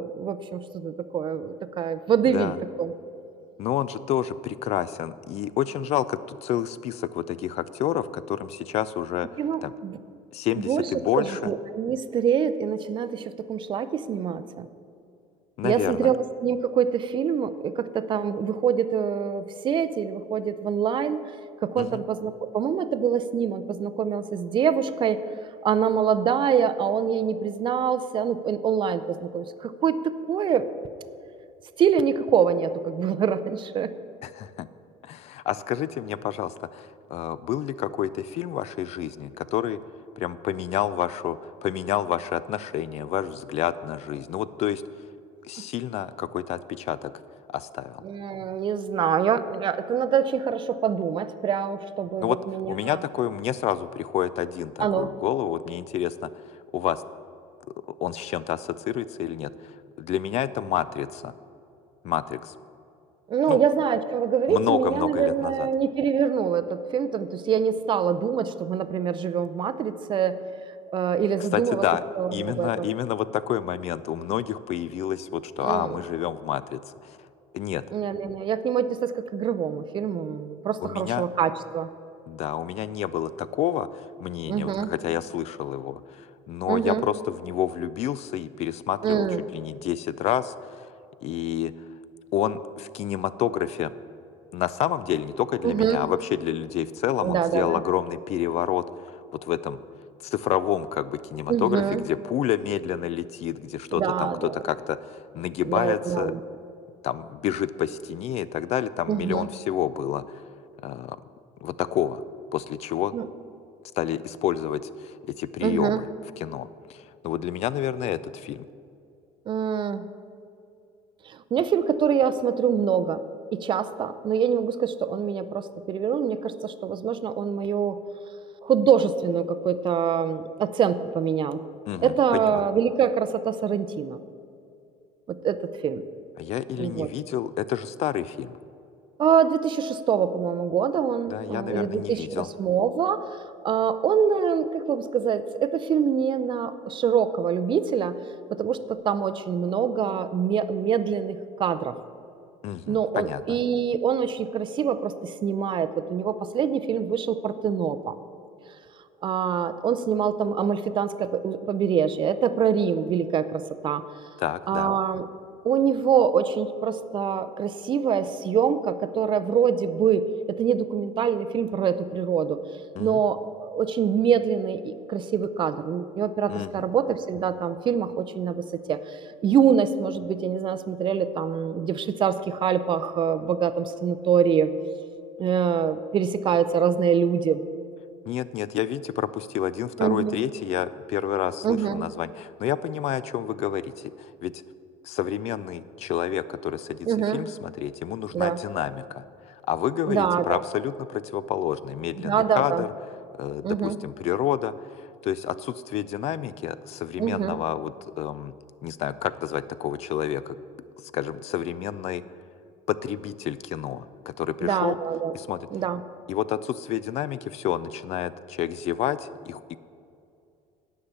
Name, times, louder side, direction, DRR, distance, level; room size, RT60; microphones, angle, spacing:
voice 1, 0.0-2.5 2.8-2.9 9.4-10.0 10.6-10.9 11.2-14.7 15.6-21.3 21.6-25.3 25.6-30.7 31.8-34.0 48.0-53.0 54.8-55.1 63.3-70.4 70.9-71.9 72.2-72.9 75.6-76.0 77.9-81.9 84.5-84.9 86.7-87.0 89.0-89.4 95.6-96.0 97.2-97.8 101.5-102.0 103.9-104.6 105.6-106.4 109.1-109.5 113.1-113.3 115.6-116.0 119.5-120.1 121.3-123.2 123.5-128.0 128.6-131.6 132.0-134.2 135.3-136.0 136.8-137.1 139.2-143.4 143.6-148.2 148.5-151.9 152.9-158.2 159.2-164.1 164.7-165.3 165.6-172.6 173.0-184.7 185.4-187.6 190.0-190.4 191.6-192.0 197.1-197.4 198.3-198.6 200.1-200.6 202.2-202.8 203.6-204.0 207.2-207.6 214.6-215.4 215.7-216.0, right 7 dB, 35° right, 13 dB, 0.5 m, -25 dB
voice 2, 3.6-9.3 9.6-9.7 10.3-11.5 15.6-16.1 21.8-22.0 34.2-34.7 35.0-39.8 40.2-44.8 45.4-47.1 47.5-48.0 52.2-52.4 52.7-56.3 56.7-57.0 58.0-59.7 60.0-61.3 62.0-62.5 63.5-63.6 64.5-65.7 71.5-72.0 72.3-76.8 77.5-77.8 80.8-81.2 82.3-83.9 84.2-89.2 89.5-90.5 91.2-91.7 92.3-93.9 94.5-98.8 99.3-99.8 100.2-106.3 107.0-110.4 110.8-111.2 111.6-112.2 112.5-113.1 114.0-116.1 116.4-118.6 131.9-132.1 136.4-138.6 141.3-142.5 152.6-153.4 164.4-164.9 173.0-173.2 176.5-176.7 188.3-193.9 194.2-194.5 195.0-197.1 197.3-199.2 199.7-202.9 203.4-204.7 205.2-208.5 208.8-210.6 211.1-212.2 212.9-215.0 215.3-215.7 216.3-219.8, left 11 dB, 50° left, 17 dB, 0.4 m, -29 dB
9.9 x 5.6 x 8.1 m, 2.5 s
cardioid pair, 120°, 14 cm